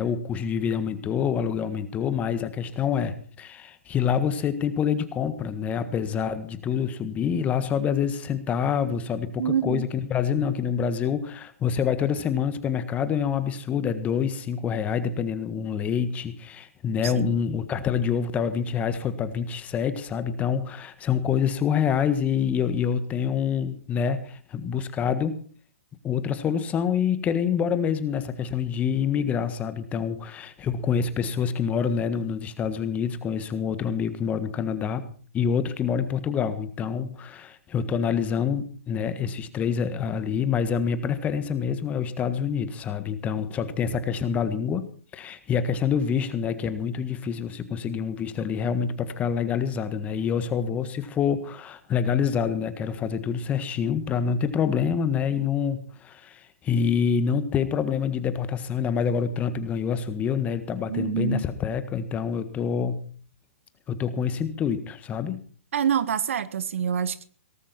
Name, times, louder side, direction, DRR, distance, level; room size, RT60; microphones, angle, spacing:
voice 1, 0.0-25.4 26.0-35.1 35.3-44.9 45.1-63.1 63.9-65.4, left 7 dB, 20° left, 11 dB, 1.6 m, -26 dB
voice 2, 9.4-9.9 17.0-17.4 60.9-61.4 65.7-67.2, right 8 dB, 65° right, 16 dB, 1.3 m, -26 dB
18.0 x 14.0 x 4.4 m, 0.44 s
hypercardioid pair, 135°, 8 cm